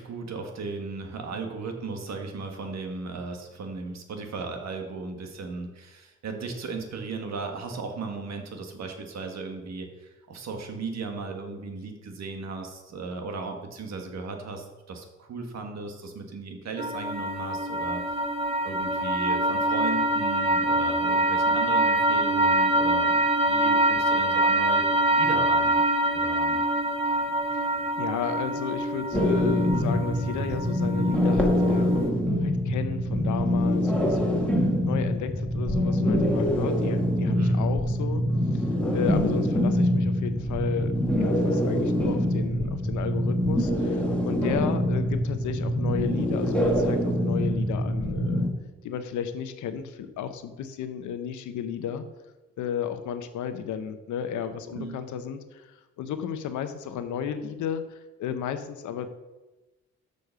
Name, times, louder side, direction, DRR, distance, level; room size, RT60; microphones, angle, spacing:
voice 1, 0.0-18.2 18.6-25.8 26.1-26.6 37.4-37.7 54.7-55.0, right 4 dB, 65° right, 4 dB, 1.7 m, -36 dB
sound 1, 16.8-32.1, right 1 dB, 20° right, 1.2 m, -25 dB
voice 2, 27.5-32.0 32.4-34.5 34.9-38.2 38.5-48.5 48.8-52.0 52.6-59.1, left 8 dB, 80° left, 9 dB, 0.9 m, -33 dB
sound 2, 29.1-48.5, equal, 5° left, 2.0 m, -25 dB
6.6 x 5.4 x 6.7 m, 1.1 s
supercardioid pair, 60°, 29 cm